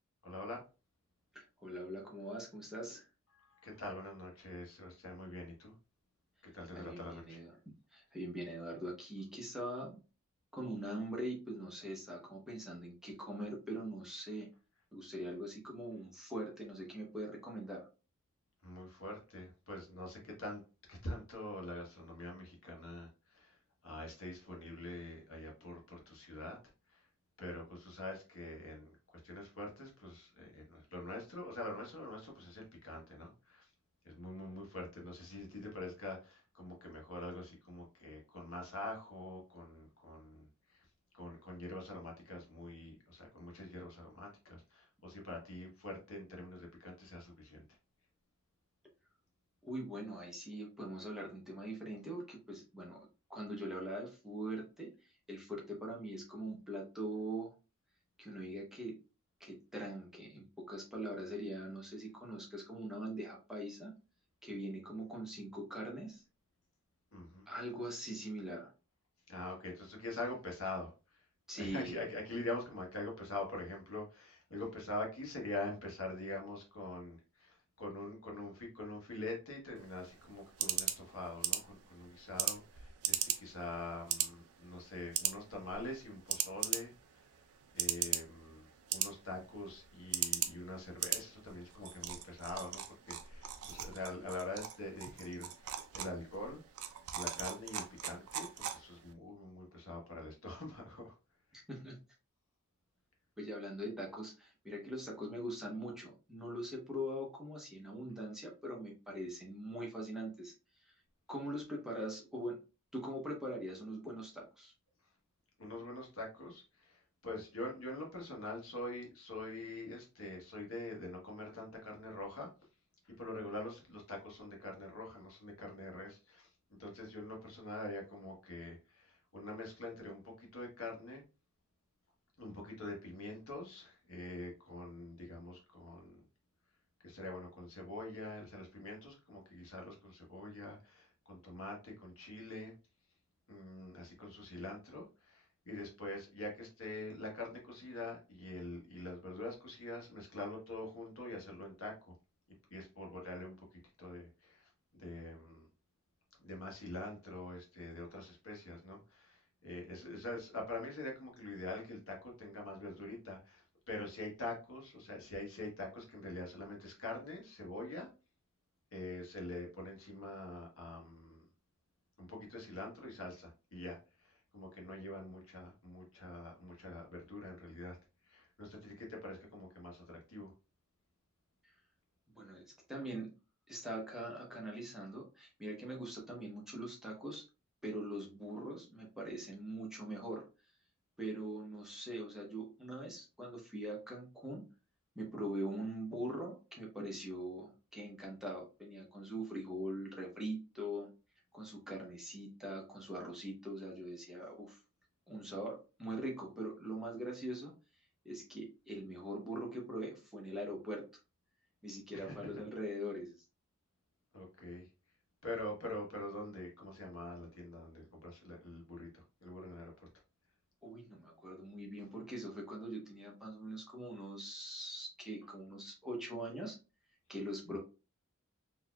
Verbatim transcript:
Hola, hola. Hola, hola, ¿cómo vas? ¿Cómo estás? ¿Qué tal? Buenas noches, Sebastián. Muy bien. ¿Y tú? ¿Qué tal te Ay, trata bien, la bien, noche? Eduardo. Bien, bien, Eduardo. Aquí que estaba con un hambre y pues no sé, estaba como pensando en qué comer, pero no sé. Me gustaría algo así como un fuerte, no sé qué me puedes recomendar. Muy fuerte. Pues no sé qué tan, qué tanto la gastronomía mexicana ah, esté disponible allá por, por tu ciudad, pero pues tú sabes que en cuestiones fuertes, pues eh, eh, nue- lo nuestro, o sea, lo nuestro, lo nuestro, pues es el picante, ¿no? Es muy, muy, muy fuerte. No sé si a ti te parezca como que mejor algo así como que con más ajo, con, con con, con hierbas aromáticas muy, o sea, con muchas hierbas aromáticas, o si para ti fuerte en términos de picante sea suficiente. Uy, bueno, ahí sí podemos hablar de un tema diferente porque pues bueno, cuando yo le hablaba de fuerte, el fuerte para mí es como un plato que uno diga que, que tranque. En pocas palabras sería, no sé si conozcas como una bandeja paisa que viene como con cinco carnes. Ujú. Algo así similar. Ah, ok, entonces tú quieres algo pesado. Aquí, Sí, aquí, aquí le diríamos como que algo pesado, por ejemplo, algo pesado aquí sería empezar, digamos, con, con un, con un, fi- con un filete y terminar así como que con un estofado, ¿no? Con, con un guisado, este, quizá, mm, no sé, unos tamales y un pozole, eh, unos tacos y, y una cerveza. Eso también es como que muy pesado, ¿no? Porque pues, o sea, a la hora de, de digerir el alcohol, la carne y el picante, pues eso es muy, muy, muy pesado para el estómago. oye, hablando de tacos, mira que los tacos me gustan mucho. No los he probado como así en abundancia, pero me parecen muy fascinantes. ¿Cómo los preparas? O bueno, ¿tú cómo prepararías unos buenos tacos? Unos buenos tacos. Pues yo, yo en lo personal soy, soy, este, soy de, de no comer tanta carne roja y por lo regular los, los tacos son de carne roja, no son de carne de res. Entonces yo en lo personal haría como que una mezcla entre un poquito de carne, un poquito de pimientos, eh, con, digamos, con, que sería bueno, con cebolla, o sea, los pimientos como que guisarlos con cebolla, con tomate, con chile, mm, así con su cilantro. Y después, ya que esté la carne cocida y, el, y las verduras cocidas, mezclarlo todo junto y hacerlo en taco. Y, y espolvorearle un poquitito de, de, mm, de más cilantro, este, de otras especias, ¿no? Eh, es- esa es- ah, para mí sería como que lo ideal que el taco tenga más verdurita, pero si hay tacos, o sea, si hay, si hay tacos que en realidad solamente es carne, cebolla, eh, se le pone encima am, un poquito de cilantro y salsa y ya, como que no llevan mucha, mucha, mucha verdura en realidad. No sé a ti que te parezca como que más atractivo. Bueno, es que también estaba acá, acá analizando. Mira que me gustan también mucho los tacos, pero los burros me parecen mucho mejor. Pero no sé, o sea, yo una vez cuando fui a Cancún me probé un burro que me pareció que encantado. Venía con su frijol refrito, con su carnecita, con su arrocito, o sea, yo decía, uff, un sabor muy rico, pero lo más gracioso es que el mejor burro que probé fue en el aeropuerto, ni siquiera fue a los alrededores. Ok. Pero, pero, pero ¿dónde? ¿Cómo se llama la tienda donde compras el, el burrito? El burro en el aeropuerto. Uy, no me acuerdo muy bien porque eso fue cuando yo tenía más o menos como unos, ¿qué? Como unos ocho años que los probé.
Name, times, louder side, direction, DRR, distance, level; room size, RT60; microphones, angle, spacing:
voice 1, 0.2-0.6 3.3-5.7 6.5-7.4 18.6-20.6 20.9-23.6 23.8-26.6 26.9-27.0 27.4-29.0 29.2-33.7 34.0-40.8 41.1-47.6 67.1-67.5 69.3-70.9 71.6-86.9 87.7-96.6 97.1-101.1 115.6-122.5 123.0-126.5 126.8-131.2 132.4-136.2 137.0-142.7 143.5-152.0 152.7-153.6 154.0-155.7 156.4-168.1 168.9-171.4 172.2-178.0 178.3-180.5 212.1-212.5 214.3-214.9 215.4-220.1 227.6-227.8, left 2 dB, 70° left, 0 dB, 1.1 m, -45 dB
voice 2, 1.3-3.1 6.7-7.5 7.9-10.0 10.5-14.5 14.9-17.9 49.6-53.0 53.3-54.9 55.3-57.5 58.2-59.0 59.4-63.9 64.4-66.2 67.5-68.7 71.5-72.0 101.5-102.0 103.4-110.5 111.3-112.6 112.9-114.7 182.3-182.6 182.9-183.3 183.7-187.4 187.8-190.5 191.2-194.6 195.2-201.1 201.5-204.8 205.3-207.7 208.2-211.1 211.8-213.4 220.8-226.8 227.3-227.8, right 1 dB, ahead, -3 dB, 0.8 m, -42 dB
sound 1, 79.8-99.1, right 10 dB, 85° right, 0.5 m, -40 dB
4.0 x 2.8 x 2.3 m, 0.30 s
head